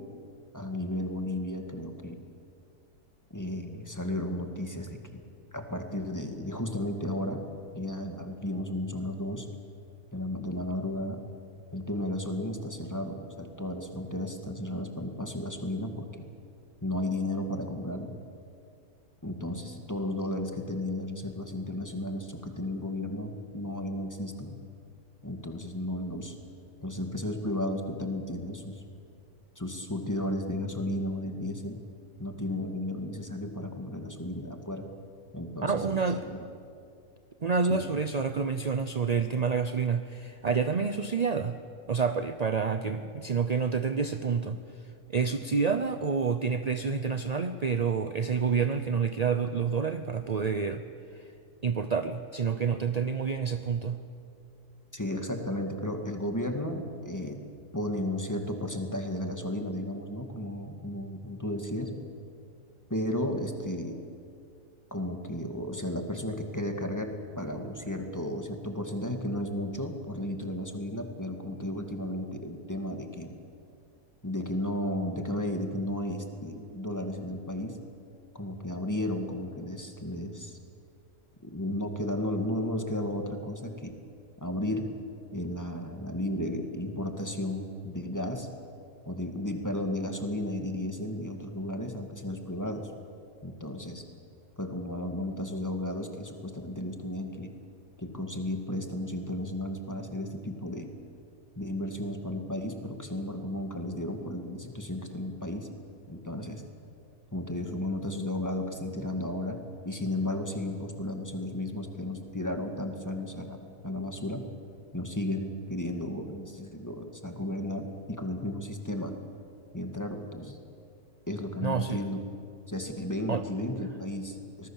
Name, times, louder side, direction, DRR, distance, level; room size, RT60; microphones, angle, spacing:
voice 1, 0.5-2.2 3.3-5.2 5.5-7.5 7.8-9.5 10.1-11.2 11.7-16.3 16.8-18.2 19.2-24.6 25.2-26.3 26.8-28.8 29.6-31.8 32.2-34.9 35.3-36.0 36.3-36.5 37.7-37.8 54.9-57.4 57.7-61.9 62.9-64.0 64.9-73.3 74.2-77.8 78.3-80.6 81.4-84.0 84.4-84.9 85.3-88.5 89.1-92.9 93.4-94.0 94.6-97.5 98.0-100.9 101.6-105.7 106.1-106.6 107.3-109.6 109.9-114.5 114.9-119.2 119.7-120.6 121.3-122.2 122.7-124.7, left 1 dB, 10° left, 4 dB, 2.0 m, -34 dB
voice 2, 35.6-36.2 37.4-41.6 41.9-44.6 45.1-50.8 51.1-51.3 51.6-54.0 121.6-122.0 123.3-123.4, right 5 dB, 45° right, 9 dB, 0.5 m, -28 dB
26.0 x 19.5 x 7.3 m, 2.4 s
omnidirectional pair, 1.6 m